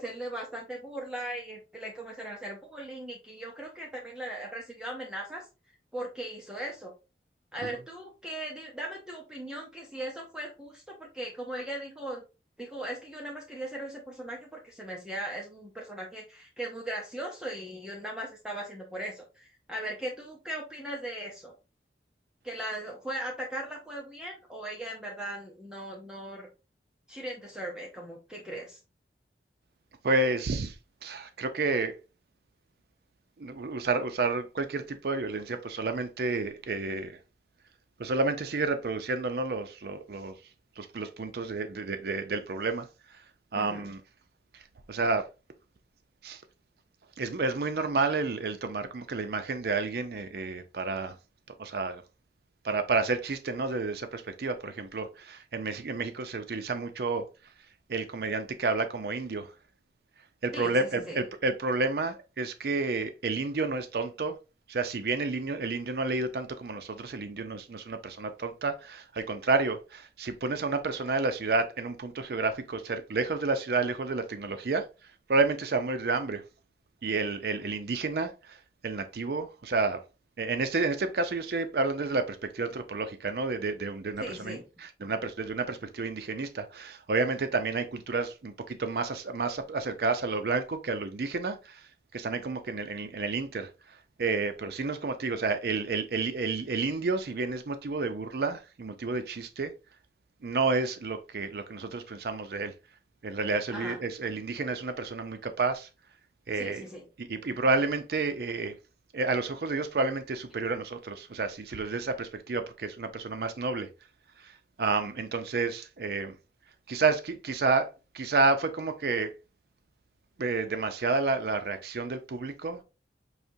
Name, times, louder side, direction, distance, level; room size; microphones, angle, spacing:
voice 1, 0.0-5.5 5.9-6.9 7.5-12.2 12.6-21.5 22.4-26.5 27.1-28.8 43.5-43.9 60.5-61.2 84.2-84.7 103.7-104.0 106.5-107.1, right 1 dB, 5° right, 0.6 m, -38 dB
voice 2, 30.0-30.7 31.0-32.0 33.4-37.2 38.0-40.4 40.8-42.9 43.5-44.0 44.9-45.3 46.2-46.4 47.2-51.1 51.6-52.0 52.6-57.3 57.9-59.5 60.4-64.4 64.7-74.9 75.3-76.4 77.0-78.6 78.8-80.0 80.4-91.8 92.1-93.7 94.2-99.7 100.4-102.7 103.2-105.9 106.5-106.8 107.2-108.7 109.1-113.9 114.4-114.5 114.8-116.4 116.9-119.3 120.4-122.8, right 3 dB, 60° right, 0.5 m, -30 dB
4.8 x 2.8 x 2.6 m
head